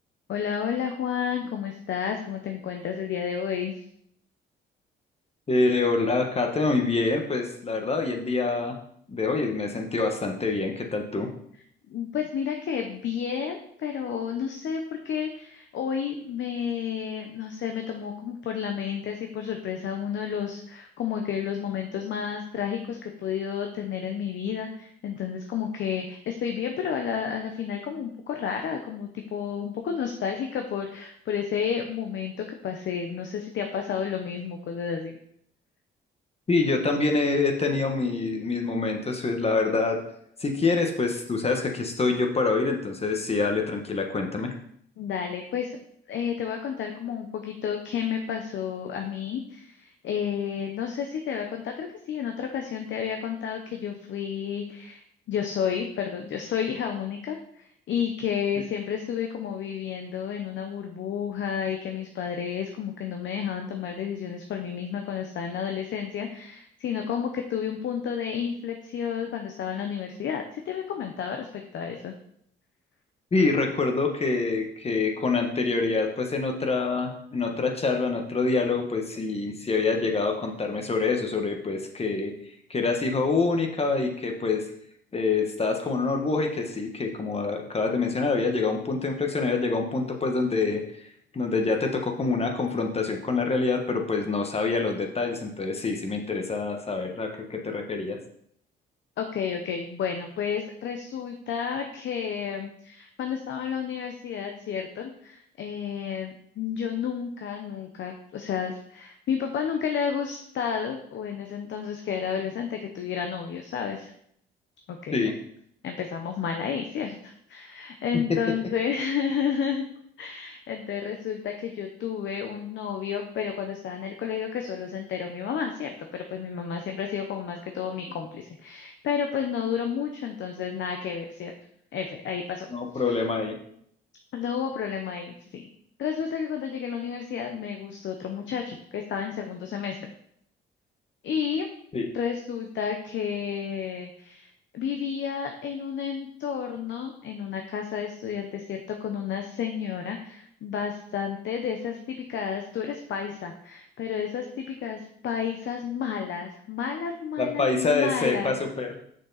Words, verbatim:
Hola, hola Juan, ¿cómo estás? ¿Cómo te encuentras el día de hoy? Eh, hola, Kate, muy bien. Pues la verdad, hoy el día de hoy me sentí bastante bien. ¿Qué tal tú? Pues mira que bien, pero no sé por qué hoy me, no sé, me tomó como por la mente, así por sorpresa, uno de los, como que los momentos más trágicos que he podido tener en mi vida. Entonces como que estoy bien, pero a la, a la final como un poco rara, como tipo un poco nostálgica por, por ese momento que pasé. No sé si te ha pasado lo mismo, cosas así. Sí, yo también he, he tenido mi- mis momentos, pues la verdad. Si quieres, pues tú sabes que aquí estoy yo para oír, entonces sí, dale, tranquila, cuéntame. Dale, pues eh, te voy a contar como un poquito qué me pasó a mí. Eh, no sé si te voy a contar, creo que sí, en otra ocasión te había contado que yo fui, yo soy, perdón, yo soy hija única y que siempre estuve como viviendo en una burbuja y que mis padres como que no me dejaban tomar decisiones por mí misma cuando estaba en la adolescencia, sino como que tuve un punto de inflexión cuando estaba en la universidad. Sí te había comentado respecto a eso. Sí, recuerdo que, que con anterioridad, pues en otra, en otra charla, en otro diálogo, pues sí, sí había llegado a contarme sobre eso, sobre pues que, que eras hijo única y que pues eh, estabas como en una burbuja y que sí, que como acabas de mencionar, había llegado a un punto de inflexión, había llegado a un punto pues donde, donde ya te tocó como una confrontación con la realidad, pero pues no sabía los detalles, entonces sí, sí me interesa saber a qué, qué te referías. Okay, okay. Bueno, pues resulta que cuando estaba en la universidad, ¿cierto? Eh, yo nunca, nunca, o sea, s- mi papá nunca le ha gustado, o en ese entonces que era adolescente, que tuviera novio, ¿sabes? Okay, em- Sí. empezamos mal ahí, ¿cierto? Entonces, entonces resulta que yo tuve un novio, pero cuando estaba en el colegio que solo se enteró mi mamá, ¿cierto? Pero pues mi mamá siempre ha sido como más que todo mi cómplice. Pero pues no duró mucho, entonces nada que ver, ¿cierto? F, ahí pasó. No problema ahí. No hubo problema ahí, sí. Resulta que cuando llegué a la universidad me gustó otro muchacho que estaba en segundo semestre. Y Sí. resulta que vivía en un entorno, en una casa de estudiantes, ¿cierto? Con una señora bastante de esas típicas, tú eres paisa, pero de esas típicas paisas malas, malas, La malas, paisa de cepa malas. super.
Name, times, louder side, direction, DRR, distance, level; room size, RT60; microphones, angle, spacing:
voice 1, 0.3-3.8 11.9-35.2 45.0-45.8 46.1-55.0 55.3-72.1 99.2-114.1 114.9-115.2 115.8-119.9 120.2-131.5 131.9-132.7 133.1-133.2 134.3-135.6 136.0-140.0 141.2-141.7 142.1-144.5 144.7-158.5, left 7 dB, 70° left, 4 dB, 0.9 m, -31 dB
voice 2, 5.5-8.8 9.1-11.3 36.5-40.0 40.4-44.5 73.3-82.4 82.7-84.7 85.1-91.0 91.3-98.2 115.1-115.3 118.3-118.4 132.7-133.6 141.9-142.1 157.4-158.9, left 3 dB, 30° left, 4 dB, 1.4 m, -26 dB
6.7 x 6.3 x 4.1 m, 0.68 s
cardioid pair, 90°, 20 cm